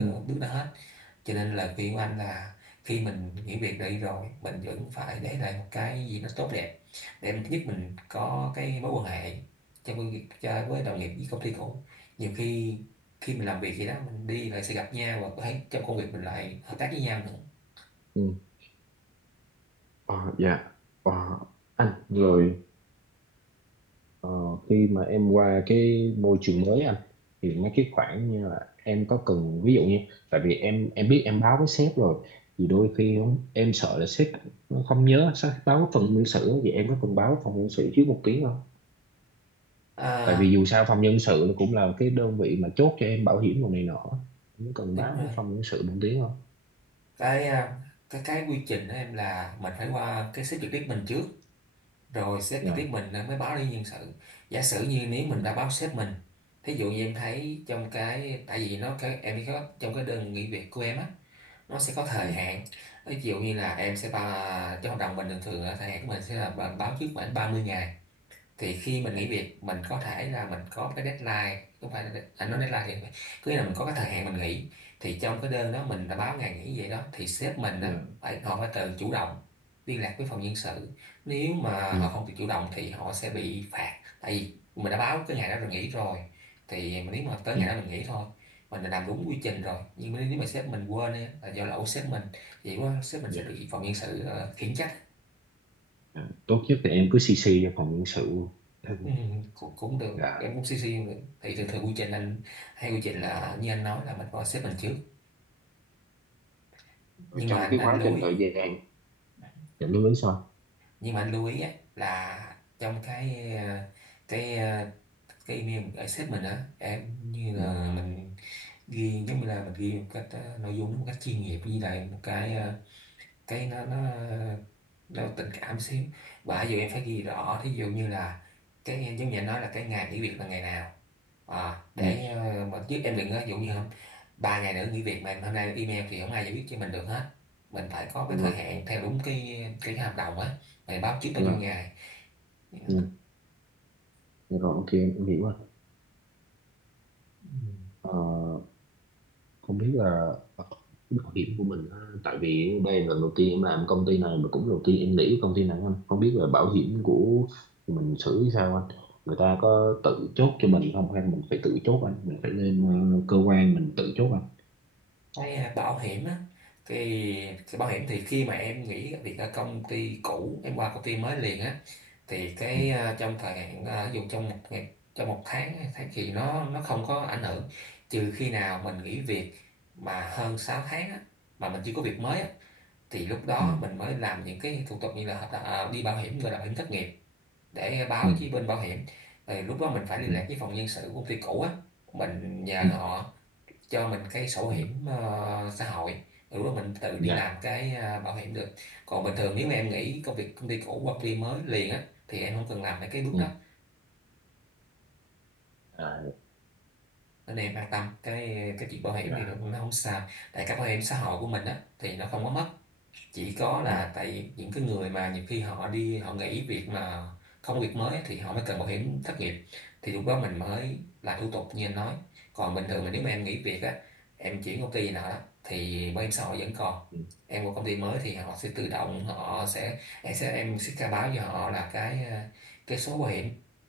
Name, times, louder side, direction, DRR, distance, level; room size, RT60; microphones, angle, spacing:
voice 1, 0.0-9.4 9.8-12.8 13.2-17.5 40.0-40.5 44.9-45.4 47.2-51.3 52.1-56.1 56.6-67.9 68.6-79.4 79.9-84.5 84.8-95.0 99.0-105.0 107.2-108.2 109.4-109.5 111.0-114.9 115.5-123.1 123.5-124.6 125.1-128.5 128.8-130.9 131.5-137.3 137.7-142.2 142.7-143.0 147.4-147.9 165.4-174.9 175.2-179.6 179.9-181.2 181.6-182.8 183.1-187.1 187.7-191.8 192.1-193.3 193.9-196.2 196.5-202.0 202.3-203.5 207.5-212.7 213.1-227.0 227.5-233.5, right 1 dB, 20° right, -2 dB, 3.7 m, -33 dB
voice 2, 20.1-20.6 21.0-21.4 21.8-22.6 24.2-27.0 27.4-34.4 34.7-38.6 40.3-44.2 44.6-46.4 52.6-52.8 55.4-55.5 62.2-62.4 69.1-69.2 77.8-78.1 81.9-82.1 87.6-87.7 93.3-93.5 96.1-98.5 98.8-99.1 100.2-100.4 107.3-108.8 109.8-110.4 117.6-117.7 132.0-132.1 138.3-138.6 141.4-141.6 142.9-143.1 144.5-145.6 148.0-148.6 149.7-150.4 151.1-164.5 172.7-172.9 183.6-183.8 188.2-188.4 190.3-190.4 192.8-193.0 194.7-194.9 197.2-197.4 203.3-203.5 206.0-206.3 209.3-209.5 213.9-214.0 227.2-227.3, right 3 dB, 40° right, 9 dB, 0.6 m, -25 dB
12.0 x 5.4 x 7.4 m, 0.35 s
head